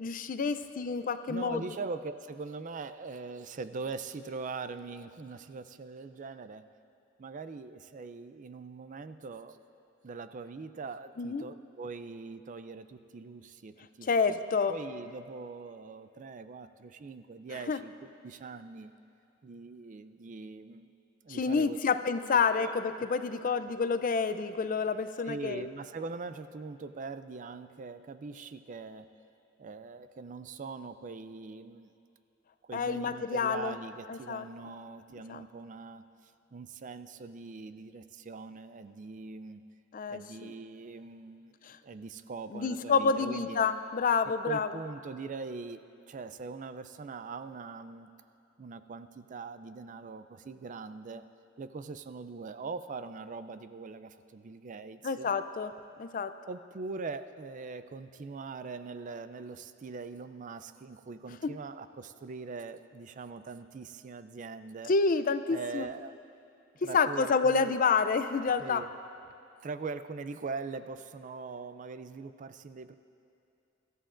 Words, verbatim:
Riusciresti in qualche No, modo dicevo che secondo me, ehm, se dovessi trovarmi in una situazione del genere, magari sei in un momento della tua vita, ti Mh-mh. to puoi togliere tutti i lussi e tutti i sfizi. Certo. Poi dopo tre, quattro, cinque, dieci, quindici anni di di mhmm, di Ci fare inizi a questo pensare, ecco, perché poi ti ricordi quello che eri, quello la persona che Sì, ma eri. secondo me a un certo punto perdi anche capisci che ehm, che non sono quei mhmm, quei È beni materiali immateriale, che ti esatto, danno ti danno un po' esatto. una un senso di di direzione e di mhmm, Eh, e sì. di mhmm, e di scopo Di nella tua scopo vita. di Quindi vita, a bravo, quel bravo. punto direi cioè se una persona ha una mhmm, una quantità di denaro così grande, le cose sono due: o fare una roba tipo quella che ha fatto Bill Gates Esatto, esatto. oppure, ehm, continuare nel nello stile Elon Musk in cui continua a costruire, diciamo, tantissime aziende, Sì, tantissimo. ehm, tra Chissà a cui cosa vuole alcune arrivare in sì, realtà. tra cui alcune di quelle possono magari svilupparsi in dei p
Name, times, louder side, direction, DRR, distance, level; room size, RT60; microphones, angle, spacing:
voice 1, 0.0-1.6 11.2-11.5 14.0-14.7 17.5-17.8 21.3-25.7 32.7-33.7 34.1-34.4 35.3-35.4 39.9-40.5 41.6-41.8 42.5-44.7 55.0-55.7 56.0-56.3 61.4-61.5 64.9-65.9 66.8-68.8, left 5 dB, 45° left, 11 dB, 0.4 m, -29 dB
voice 2, 1.3-6.6 7.2-9.6 10.0-14.1 14.7-18.9 19.4-20.9 21.2-21.8 22.5-22.7 25.2-29.1 29.6-31.9 32.6-36.0 36.5-39.6 40.1-41.5 41.8-43.6 44.3-48.1 48.6-51.3 51.6-55.3 56.5-64.9 65.5-66.1 66.8-67.8 68.6-68.9 69.6-72.9, right 4 dB, 40° right, 11 dB, 0.4 m, -42 dB
24.5 x 13.5 x 2.5 m, 2.6 s
head